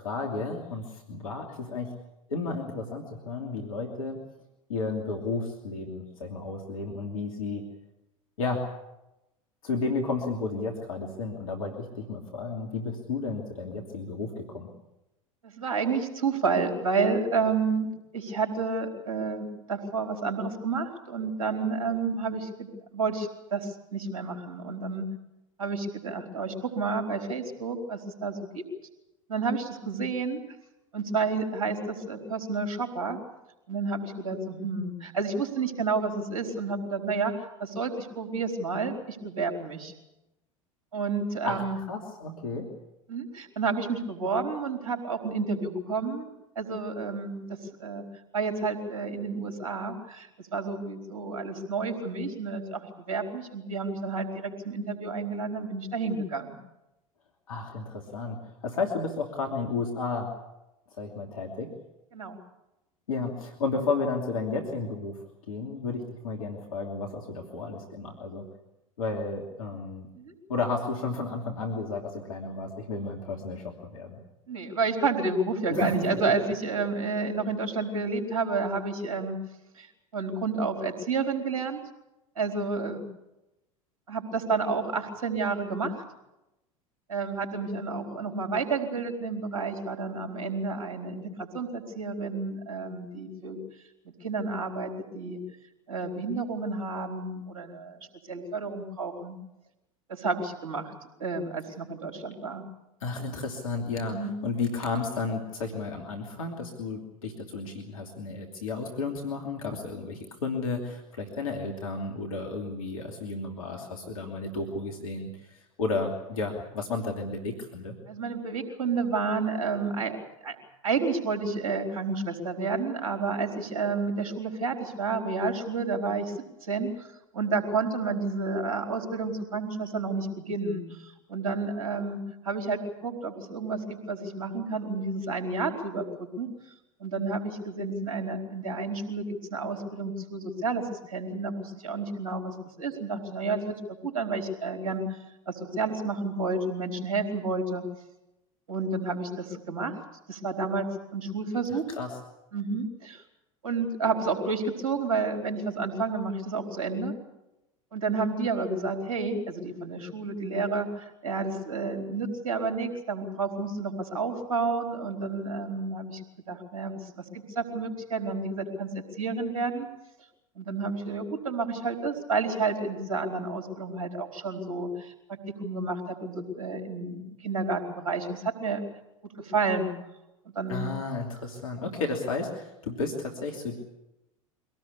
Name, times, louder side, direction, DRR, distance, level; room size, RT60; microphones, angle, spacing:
voice 1, 0.0-1.9 2.3-4.2 4.7-7.6 8.4-8.7 9.6-14.7 41.4-42.7 57.5-60.4 61.0-61.7 63.1-68.4 69.0-70.1 70.5-74.2 75.7-76.1 103.0-117.9 152.0-152.2 180.7-183.8, left 3 dB, 70° left, 2 dB, 3.0 m, -32 dB
voice 2, 15.4-17.9 18.1-25.1 25.6-28.6 29.3-30.4 30.9-33.2 33.7-39.9 40.9-41.8 43.1-46.3 46.6-48.0 48.3-56.6 62.1-62.4 70.2-70.3 74.5-79.4 79.8-81.8 82.4-83.1 84.1-85.9 87.1-93.6 94.0-95.4 95.9-99.4 100.1-100.9 101.2-102.6 104.1-104.4 118.1-120.2 120.4-120.6 120.8-126.3 126.6-127.1 127.3-136.5 137.0-139.3 139.5-145.0 145.5-147.8 148.7-150.0 150.3-151.8 152.5-153.2 153.6-157.1 157.9-166.2 166.5-169.9 170.6-175.1 175.5-178.9 179.2-179.9 180.5-180.9, right 4 dB, 70° right, 3 dB, 4.4 m, -30 dB
24.0 x 18.0 x 8.5 m, 0.92 s
figure-of-eight pair, 80°, 18 cm